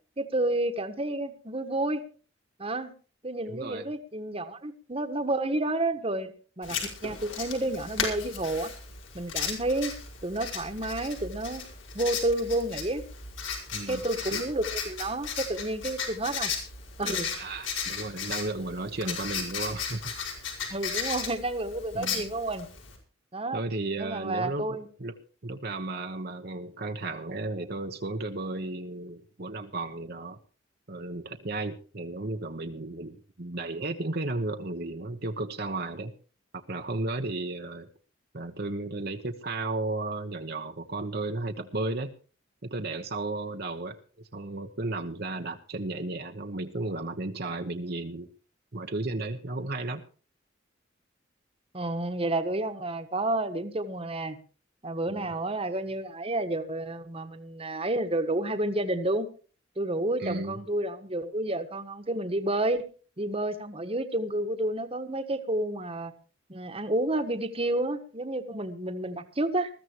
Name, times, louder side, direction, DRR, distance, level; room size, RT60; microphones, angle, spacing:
voice 1, 0.2-2.0 2.6-2.9 3.2-8.7 9.1-9.9 10.2-11.6 11.9-13.0 13.9-16.5 17.0-17.4 19.0-19.2 20.7-22.7 23.3-23.6 24.0-24.9 51.7-54.4 54.8-59.3 59.8-62.8 63.2-66.1 66.5-69.7, right 1 dB, 30° right, 9 dB, 1.5 m, -30 dB
voice 2, 3.5-3.9 13.7-14.0 14.3-14.4 17.4-20.1 21.9-22.3 23.5-25.2 25.4-30.4 30.9-36.1 36.5-37.9 38.3-42.1 42.6-44.0 44.3-48.3 48.7-50.0 55.1-55.3 60.2-60.6, right 2 dB, 55° right, 5 dB, 1.1 m, -34 dB
Writing, 6.6-23.0, left 6 dB, 80° left, 5.3 m, -35 dB
21.0 x 14.5 x 3.0 m, 0.38 s
head